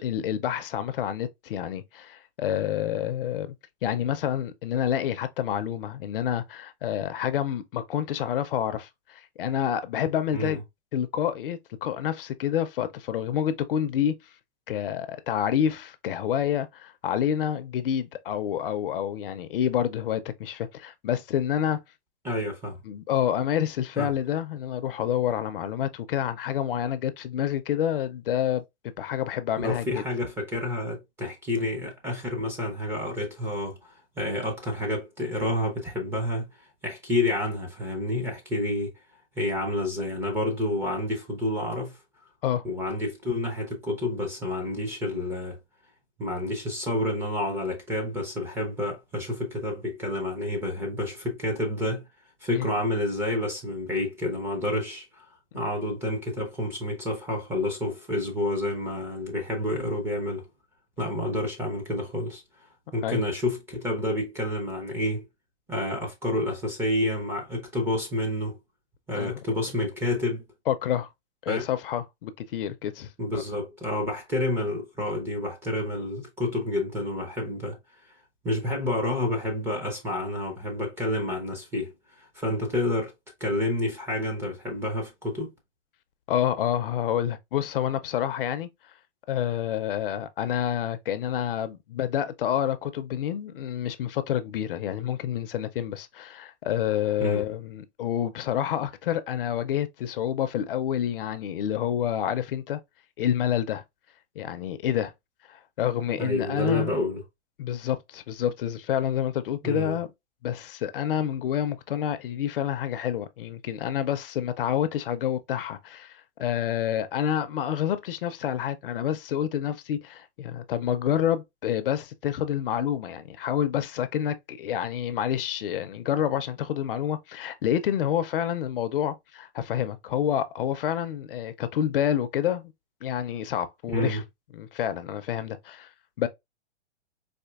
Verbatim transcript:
ال- البحث عامة عن النت يعني. آه، يعني مثلا ان انا الاقي حتى معلومة ان انا آه، حاجة م- ما كنتش اعرفها واعرفها. انا بحب اعمل ده امم. تلقائي، تلقاء نفسي كده في وقت فراغي. ممكن تكون دي كتعريف كهواية علينا جديد، او او او يعني ايه برضه هوايتك مش فاهم. بس ان انا ايوه فاهم. اه امارس فاهم. الفعل ده، ان انا اروح ادور على معلومات وكده عن حاجة معينة جت في دماغي كده، ده بيبقى حاجة بحب لو اعملها في جدا. حاجة فاكرها تحكي لي آخر مثلا حاجة قريتها، آه، أكتر حاجة بتقراها بتحبها، احكي لي عنها فاهمني، احكي لي هي عاملة ازاي. أنا برضو عندي فضول أعرف، اه وعندي فضول ناحية الكتب، بس ما عنديش ال ما عنديش الصبر إن أنا أقعد على كتاب. بس بحب أشوف الكتاب بيتكلم عن إيه، بحب أشوف الكاتب ده فكره عامل ازاي، بس من بعيد كده. ما أقدرش أقعد قدام كتاب خمسمية صفحة وأخلصه في أسبوع زي ما اللي بيحبوا يقروا بيعملوا. لا، ما أقدرش أعمل كده خالص. ممكن ايوه. أشوف الكتاب ده بيتكلم عن إيه، آه، أفكاره الأساسية مع اقتباس منه، آه، ايوه اقتباس من الكاتب. فقرة، آه، فاهم؟ صفحة بالكتير كده. اه. بالظبط. اه بحترم الآراء دي وبحترم الكتب جدا، وبحب مش بحب أقراها، بحب أسمع عنها وبحب أتكلم مع الناس فيها. فأنت تقدر تكلمني في حاجة أنت بتحبها في الكتب؟ اه اه هقول لك. بص هو انا بصراحة يعني آه انا كأن انا بدأت اقرا كتب منين، مش من فترة كبيرة يعني، ممكن من سنتين بس. امم. آه وبصراحة اكتر انا واجهت صعوبة في الاول، يعني اللي هو عارف انت ايه الملل ده، يعني ايه ده، رغم ان أيوة، ده اللي أنا انا بقوله. بالظبط بالظبط فعلا زي ما انت بتقول امم. كده. بس انا من جوايا مقتنع ان دي فعلا حاجه حلوه، يمكن انا بس ما اتعودتش على الجو بتاعها. آه انا ما غضبتش نفسي على حاجه، انا بس قلت لنفسي يعني طب ما تجرب، آه، بس تاخد المعلومه، يعني حاول بس اكنك يعني معلش يعني جرب عشان تاخد المعلومه. لقيت ان هو فعلا الموضوع، هفهمك، هو هو فعلا آه، كطول بال وكده، يعني صعب ورخم. امم. فعلا انا فاهم ده.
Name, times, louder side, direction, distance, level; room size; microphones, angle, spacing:
voice 1, 0.0-3.6 3.8-10.6 10.9-14.1 14.7-21.8 22.9-28.6 29.0-30.0 42.4-42.6 52.5-52.7 63.0-63.3 69.1-69.4 70.7-71.1 71.4-73.4 86.3-88.7 89.3-102.8 103.2-103.8 104.4-105.1 105.5-107.0 107.6-110.1 110.4-132.7 133.0-134.2 134.5-135.9 136.2-136.3, left 10 dB, 55° left, 0.5 m, -28 dB
voice 2, 22.2-22.8 24.0-24.1 29.6-38.9 39.4-42.0 42.6-45.6 46.2-52.1 52.4-55.3 55.5-60.5 61.0-62.4 62.9-65.2 65.7-68.6 69.1-70.4 71.5-71.7 73.2-77.8 78.4-81.9 82.2-83.1 83.4-85.5 97.2-97.4 106.2-107.2 109.6-110.0 133.9-134.2, left 1 dB, 5° right, 0.5 m, -29 dB
4.2 x 2.6 x 2.3 m
hypercardioid pair, 140°, 34 cm